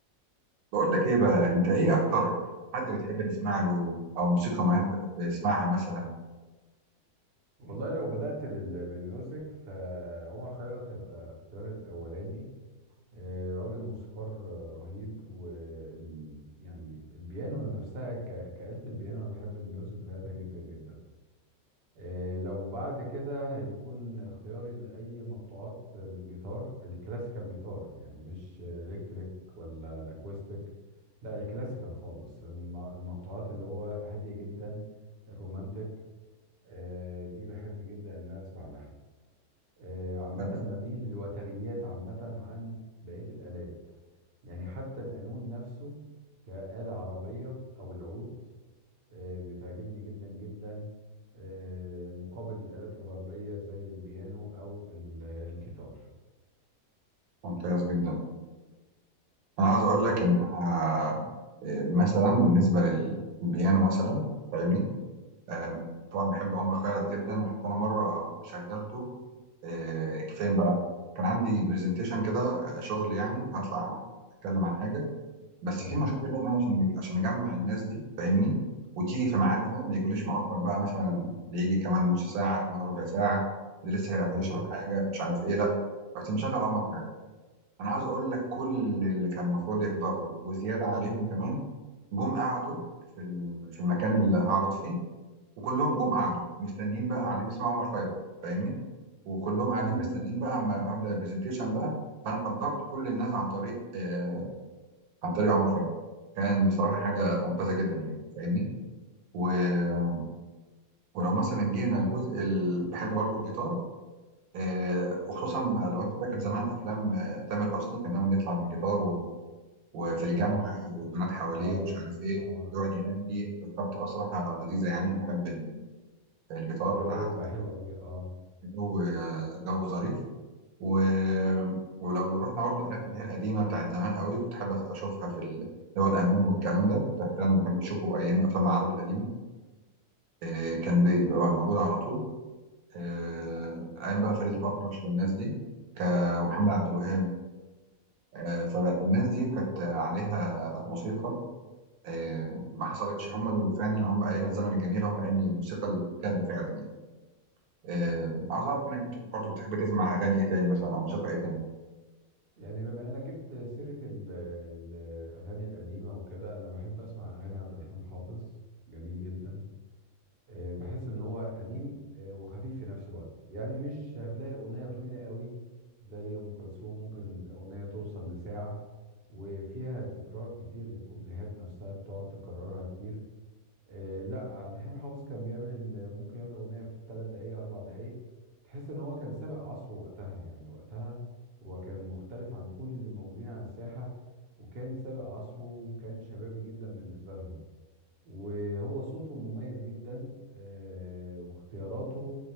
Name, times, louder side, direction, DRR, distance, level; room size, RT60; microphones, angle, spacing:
voice 1, 0.7-2.4 2.7-6.1 40.4-40.5 57.4-58.2 59.6-61.2 61.6-64.2 64.5-64.9 65.5-65.8 66.1-69.1 69.6-70.8 71.2-74.0 74.4-75.0 75.6-78.6 79.0-83.4 83.8-85.7 86.1-87.1 87.8-91.6 92.1-92.8 93.2-95.0 95.6-98.1 98.4-98.7 99.3-101.9 102.2-104.5 105.2-105.9 106.4-108.7 109.3-110.3 111.1-113.8 114.5-119.3 119.9-122.4 122.7-125.8 126.5-127.3 128.6-130.2 130.8-135.7 135.9-139.3 140.4-142.2 142.9-145.6 145.9-147.4 148.3-151.4 152.0-156.9 157.8-161.6, right 1 dB, 85° right, 0 dB, 1.1 m, -29 dB
voice 2, 7.6-12.5 13.1-21.0 21.9-29.3 29.6-30.6 31.2-34.8 35.2-35.9 36.6-38.9 39.8-43.7 44.4-46.0 46.4-48.3 49.1-50.9 51.3-56.1 60.0-60.2 75.8-76.2 84.3-84.6 99.8-100.0 120.3-120.7 121.5-122.7 126.8-128.3 162.5-168.5 168.9-169.6 170.5-175.5 176.0-178.8 179.3-183.2 183.9-188.2 188.6-191.2 191.6-194.1 194.6-197.6 198.2-202.4, equal, 60° right, -1 dB, 0.6 m, -39 dB
2.4 x 2.3 x 2.9 m, 1.2 s
omnidirectional pair, 1.5 m